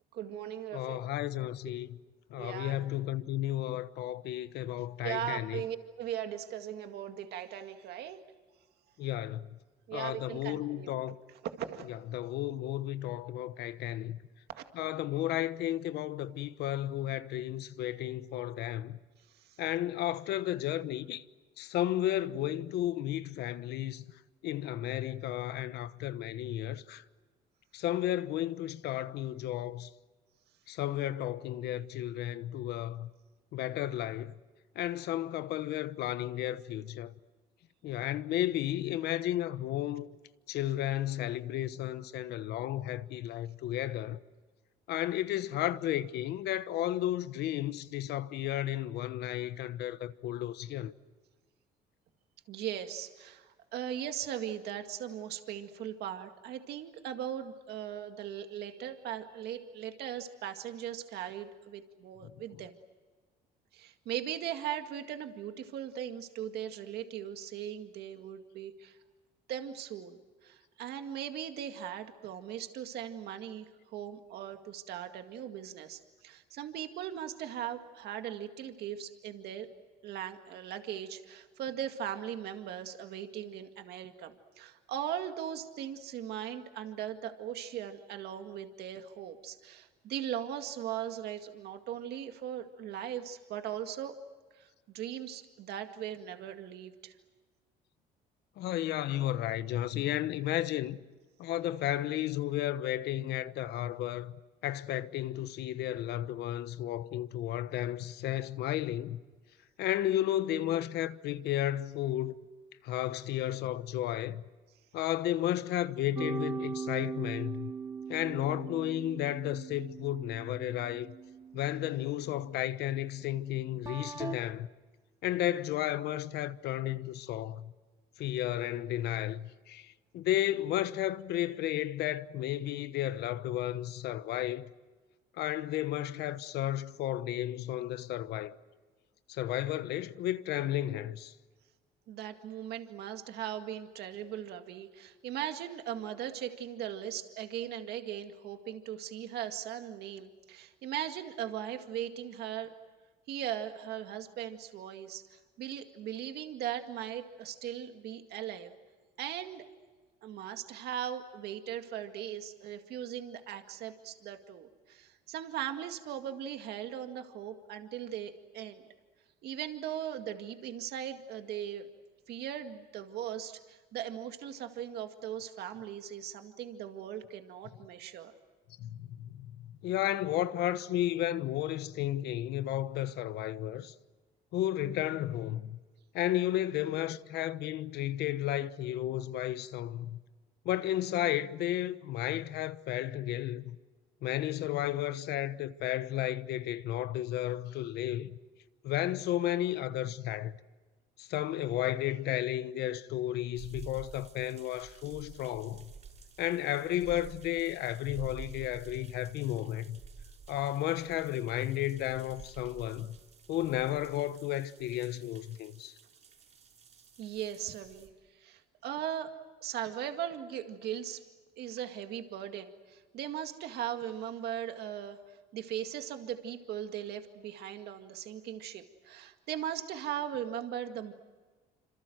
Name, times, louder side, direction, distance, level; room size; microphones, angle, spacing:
voice 1, 0.1-1.0 2.3-2.8 5.0-8.2 9.9-10.9 11.6-11.9 14.5-14.6 19.5-19.6 52.5-62.7 63.7-69.0 69.5-79.7 80.0-94.1 94.5-94.7 94.9-97.1 142.1-152.7 153.3-158.7 159.2-159.6 160.2-168.8 169.4-171.9 172.3-178.3 217.2-218.1 218.4-219.3 219.6-221.2 221.6-231.1, right 10 dB, 75° right, 2.1 m, -39 dB
voice 2, 0.7-2.0 2.3-5.6 9.0-9.5 9.9-11.2 11.9-14.2 14.7-19.0 19.6-21.2 21.6-24.0 24.4-27.0 27.7-29.9 30.7-33.1 33.5-34.3 34.7-37.1 37.8-40.1 40.5-44.2 44.9-50.9 62.2-62.6 98.6-101.0 101.4-104.3 104.6-109.2 109.8-112.4 112.8-114.4 114.9-117.7 118.1-121.1 121.5-124.7 125.2-127.7 128.2-134.7 135.4-138.6 139.3-141.3 178.8-179.5 179.8-183.9 184.5-185.8 186.1-190.2 190.6-193.8 194.2-198.4 198.8-200.6 201.2-205.9 206.4-210.0 210.5-213.2 213.5-216.0, left 13 dB, 75° left, 1.2 m, -33 dB
sound 1, 116.1-124.3, right 5 dB, 20° right, 2.2 m, -41 dB
sound 2, 203.6-218.1, right 5 dB, 45° right, 6.7 m, -51 dB
27.5 x 27.0 x 7.9 m
cardioid pair, 110°, 17 cm